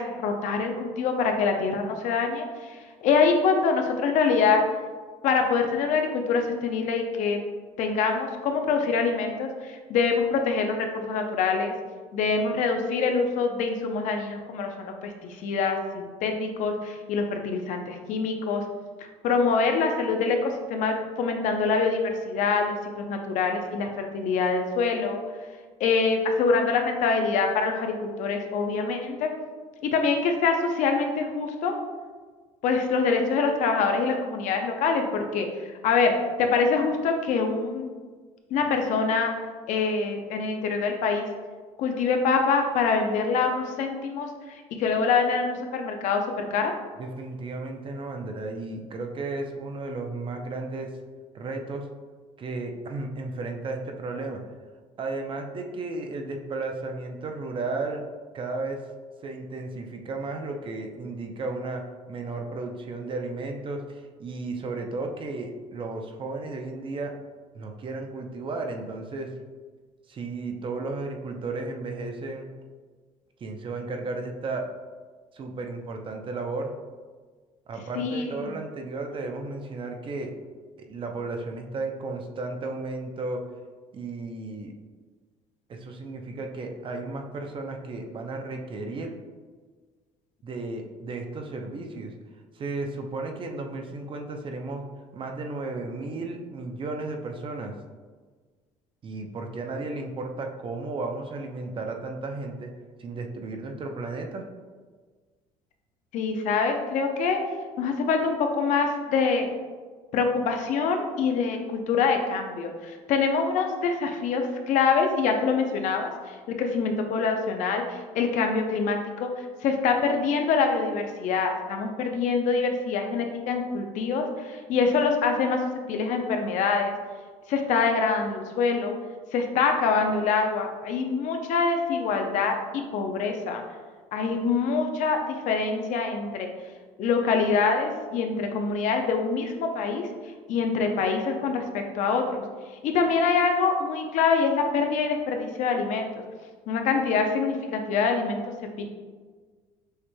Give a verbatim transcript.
rotar el cultivo para que la tierra no se dañe. Es ahí cuando nosotros en realidad, para poder tener una agricultura sostenible y que tengamos cómo producir alimentos, debemos proteger los recursos naturales, debemos reducir el uso de insumos dañinos como lo son los pesticidas sintéticos y los fertilizantes químicos, promover la salud del ecosistema fomentando la biodiversidad, los ciclos naturales y la fertilidad del suelo, eh, asegurando la rentabilidad para los agricultores, obviamente, y también que sea socialmente justo pues los derechos de los trabajadores y las comunidades locales, porque, a ver, ¿te parece justo que un- una persona eh, en el interior del país cultive papa para venderla a unos céntimos y que luego la vendan en un supermercado súper cara? Definitivamente no, Andrea, y creo que es uno de los más grandes retos que enfrenta este problema. Además de que el desplazamiento rural cada vez se intensifica más, lo que indica una menor producción de alimentos y sobre todo que los jóvenes de hoy en día no quieran cultivar. Entonces, si todos los agricultores envejecen, ¿quién se va a encargar de esta súper importante labor? Aparte de todo lo Sí, anterior, debemos mencionar que eh, la población está en constante aumento y eso significa que hay más personas que van a requerir de, de estos servicios. Se supone que en dos mil cincuenta seremos más de nueve mil millones de personas. ¿Y por qué a nadie le importa cómo vamos a alimentar a tanta gente sin destruir nuestro planeta? sí, ¿sabes? Creo que nos hace falta un poco más de preocupación y de cultura de cambio. Tenemos unos desafíos claves, y ya tú lo mencionabas, el crecimiento poblacional, el cambio climático, se está perdiendo la biodiversidad, estamos perdiendo diversidad genética en cultivos y eso los hace más susceptibles a enfermedades, se está degradando el suelo, se está acabando el agua, hay mucha desigualdad y pobreza. Hay mucha diferencia entre localidades y entre comunidades de un mismo país y entre países con respecto a otros. Y también hay algo muy clave y es la pérdida y desperdicio de alimentos. Una cantidad significativa de alimentos se pierde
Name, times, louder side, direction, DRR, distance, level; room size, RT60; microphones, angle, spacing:
voice 1, 0.0-4.6 5.2-7.4 7.8-11.7 12.1-18.6 19.2-25.2 25.8-29.3 29.8-31.7 32.6-36.1 36.4-37.9 38.5-39.3 39.7-41.3 41.8-46.7 78.0-78.5 106.1-107.4 107.8-109.5 110.1-119.3 119.6-125.6 125.9-126.9 127.5-128.9 129.3-133.6 134.1-136.5 137.0-140.1 140.5-142.4 142.8-146.1 146.7-148.5 148.8-148.9, left 5 dB, 65° left, 4 dB, 0.6 m, -25 dB
voice 2, 47.0-50.9 51.3-51.9 52.4-54.4 55.0-58.1 58.3-58.8 59.2-67.2 67.5-69.3 70.1-72.5 73.4-74.7 75.3-76.7 77.7-80.3 80.8-83.4 83.9-84.7 85.7-89.1 90.4-92.1 92.5-94.9 95.1-97.7 99.0-102.7 103.0-104.5, right 3 dB, 40° right, 4 dB, 0.6 m, -34 dB
6.4 x 3.1 x 2.2 m, 1.4 s
supercardioid pair, 90°, 14 cm